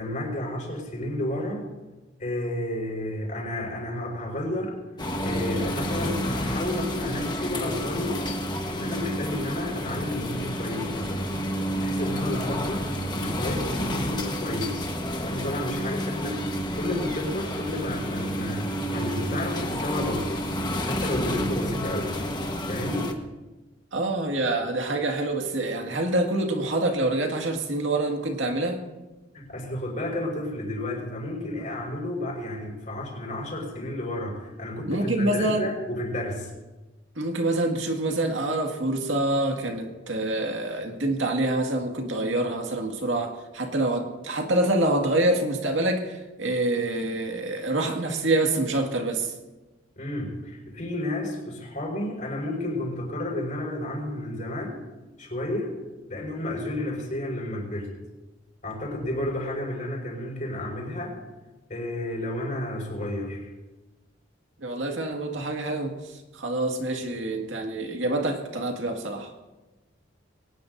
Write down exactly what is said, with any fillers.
لما ارجع عشر سنين لورا، آه انا انا هغير آه مثلا هحاول انا نفسي غلطان، انا محتاج ان انا اتعلم انجليزي كويس مثلا، بحيث ان انا اقدر اغير كويس. طبعا مش حاجه سهله، كل ما تكبر كل ما يعني بتعرف تستوعب حتى لو الدنيا بسيطه قوي، فاهمني؟ اه، يا دي حاجة حلوة، بس يعني هل ده كل طموحاتك لو رجعت عشر سنين لورا ممكن تعملها؟ اصل خد بالك انا طفل دلوقتي، فممكن ايه اعمله بقى يعني في عشر انا عشر سنين لورا انا كنت في ممكن المدرسه مثلا وفي الدرس. ممكن مثلا تشوف مثلا أقرب فرصة كانت آه، ندمت عليها، مثلا ممكن تغيرها مثلا بسرعة، حتى لو هت- حتى مثلا لو هتغير في مستقبلك آه، راحة نفسية بس مش أكتر بس. امم في ناس في صحابي انا ممكن كنت اقرر ان انا ابعد عنهم من زمان شويه، لان هم اذوني نفسيا لما كبرت. اعتقد دي برضه حاجه من اللي انا كان ممكن اعملها إيه لو انا صغير. والله فعلا برضه حاجة حلوة. خلاص ماشي، انت يعني إجاباتك اقتنعت بيها بصراحة.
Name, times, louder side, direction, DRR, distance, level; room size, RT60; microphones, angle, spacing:
voice 1, 0.0-1.7 2.2-4.8 5.2-8.2 8.6-11.3 11.8-12.9 13.1-14.8 15.2-20.5 20.9-22.3 22.7-23.2 29.3-36.5 50.0-54.8 55.2-55.8 56.1-57.9 58.6-61.2 61.7-63.5, left 1 dB, 40° left, -1 dB, 5.4 m, -31 dB
sound 1, 5.0-23.1, equal, 25° left, 1.3 m, -30 dB
voice 2, 23.9-28.8 34.9-35.7 37.2-49.3 64.6-65.9 66.3-69.4, right 2 dB, 90° right, 3 dB, 2.1 m, -26 dB
22.5 x 19.0 x 2.7 m, 1.1 s
head